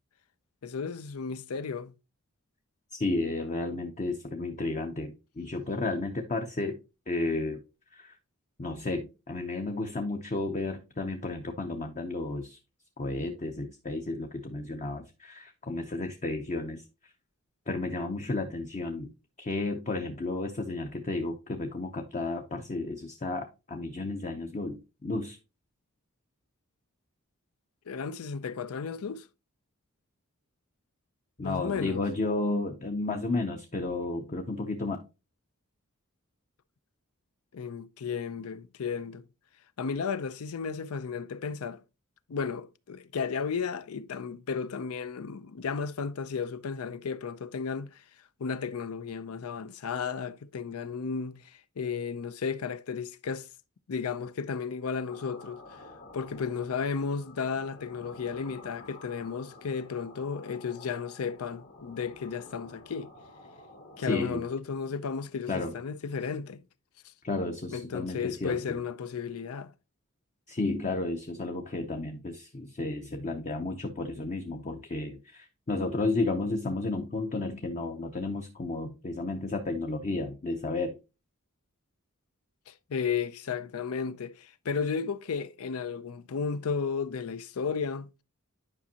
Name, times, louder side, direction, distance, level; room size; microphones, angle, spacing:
voice 1, 0.6-1.9 27.9-29.3 31.4-32.0 37.5-39.2 39.8-41.8 42.3-48.0 48.4-53.5 53.9-55.6 56.1-63.1 64.0-66.6 67.7-69.7 82.7-88.1, left 5 dB, 80° left, 0.5 m, -34 dB
voice 2, 2.9-6.8 7.1-7.6 7.9-8.1 8.6-12.6 13.0-16.8 17.7-19.1 19.4-25.4 31.4-35.0 64.1-64.4 65.5-65.7 67.2-68.8 70.5-81.0, left 2 dB, 35° left, 0.7 m, -32 dB
sound 1, 55.1-64.3, left 2 dB, 55° left, 1.8 m, -51 dB
9.9 x 5.2 x 2.8 m
head